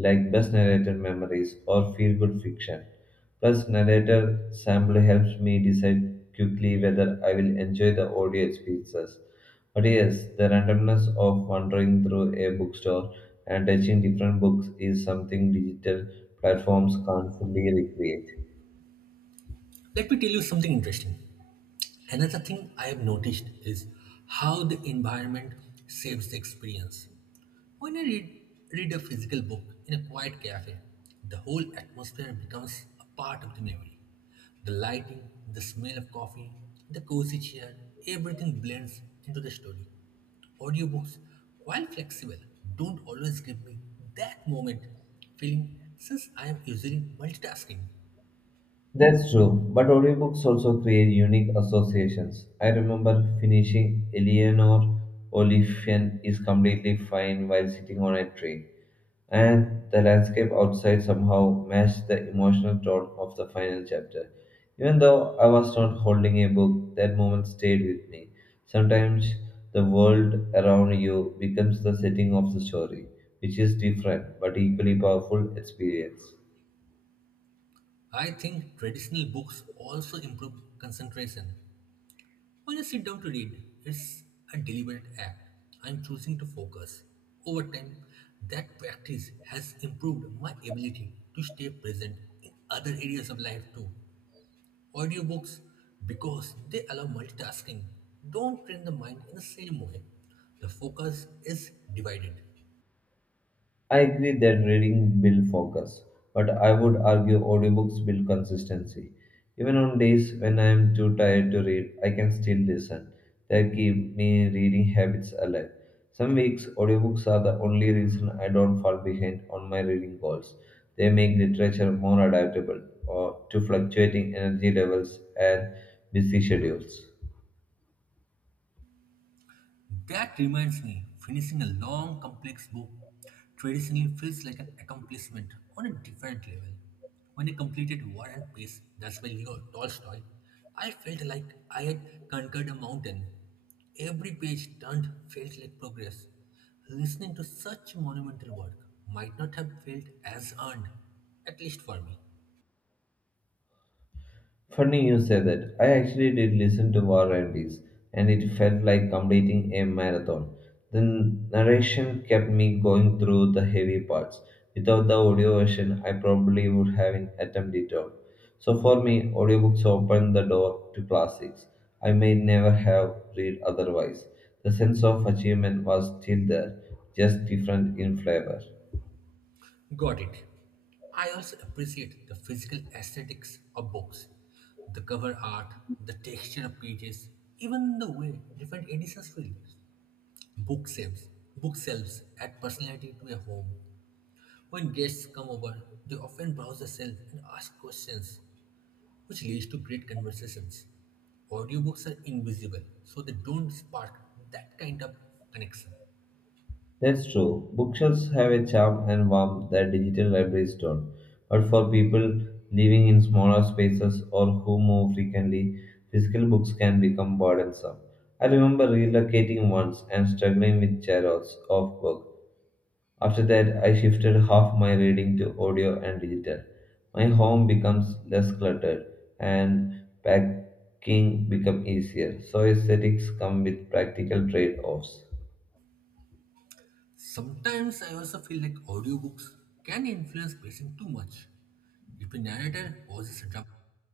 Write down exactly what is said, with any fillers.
like best narrated memories or feel good fiction. Plus, narrator sample helps me decide quickly whether I will enjoy the audio experiences. But yes, the randomness of wandering through a bookstore and touching different books is something digital platforms can't fully recreate. Let me tell you something interesting. Another thing I have noticed is how the environment shapes the experience. When I read, read a physical book in a quiet cafe, the whole atmosphere becomes a part of the memory. The lighting, the smell of coffee, the cozy chair, everything blends into the story. Audiobooks, while flexible, don't always give me that moment feeling since I am usually multitasking. That's true, but audiobooks also create unique associations. I remember finishing Eleanor Oliphant is completely fine while sitting on a train, and the landscape outside somehow matched the emotional tone of the final chapter. Even though I was not holding a book, that moment stayed with me. Sometimes the world around you becomes the setting of the story, which is different but equally powerful experience. I think traditional books also improve concentration. When I sit down to read, it's a deliberate act. I'm choosing to focus. Over time, that practice has improved my ability to stay present in other areas of life too. Audiobooks, because they allow multitasking, don't train the mind in the same way. The focus is divided. I agree that reading builds focus, but I would argue audiobooks build consistency. Even on days when I am too tired to read, I can still listen. That keep me reading habits alive. Some weeks, audiobooks are the only reason I don't fall behind on my reading goals. They make literature more adaptable or to fluctuating energy levels and busy schedules. That reminds me, finishing a long, complex book traditionally feels like an accomplishment on a different level. When I completed War and Peace, that's by Leo Tolstoy, I felt like I had conquered a mountain. Every page turned felt like progress. Listening to such monumental work might not have felt as earned, at least for me. Funny you say that. I actually did listen to War and Peace, and it felt like completing a marathon. The narration kept me going through the heavy parts. Without the audio version, I probably would have attempted it all. So for me, audiobooks opened the door to classics I may never have read otherwise. The sense of achievement was still there, just different in flavor. Got it. I also appreciate the physical aesthetics of books. The cover art, the texture of pages, even the way different editions feel. Bookshelves, bookshelves add personality to a home. When guests come over, they often browse the shelf and ask questions, which leads to great conversations. Audiobooks are invisible, so they don't spark that kind of connection. That's true. Bookshelves have a charm and warmth that digital libraries don't. But for people living in smaller spaces or who move frequently, physical books can become burdensome. I remember relocating once and struggling with chariots of book. After that, I shifted half my reading to audio and digital. My home becomes less cluttered and packing become easier. So aesthetics come with practical trade-offs. Sometimes I also feel like audiobooks can influence pacing too much. If a narrator pauses a dramatic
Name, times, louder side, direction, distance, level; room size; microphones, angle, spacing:
voice 1, 0.0-2.8 3.4-9.1 9.8-13.2 13.5-16.1 16.4-18.2 48.9-55.1 55.3-58.6 59.3-64.3 64.8-68.3 68.7-73.1 73.4-76.1 103.9-106.0 106.3-109.1 109.6-113.1 113.5-115.7 116.2-120.5 121.0-125.7 126.1-127.0 154.7-157.8 158.1-160.6 160.9-164.4 164.8-168.1 168.6-171.5 172.0-174.2 174.6-176.8 177.2-178.6 184.8-184.9 207.0-211.1 211.5-215.9 216.1-218.0 218.4-222.2 223.2-226.6 227.1-229.1 229.4-230.7 231.0-235.2, left 1 dB, 10° left, 0.6 m, -23 dB
voice 2, 17.3-17.7 18.3-47.9 78.1-81.6 82.2-82.3 82.7-84.2 84.5-85.4 85.8-87.0 87.4-94.0 94.3-94.4 94.9-97.9 98.2-100.0 100.3-102.6 129.5-132.9 133.3-136.8 137.4-143.3 143.9-146.2 146.6-148.8 149.1-150.9 151.4-152.2 179.5-180.5 181.1-187.3 187.6-189.7 190.4-191.3 191.6-193.8 194.4-198.4 199.3-200.9 201.5-205.2 205.5-206.0 206.6-206.7 236.6-241.5 242.2-243.6, right 11 dB, 60° right, 1.0 m, -36 dB
29.5 x 21.5 x 4.7 m
cardioid pair, 110°, 17 cm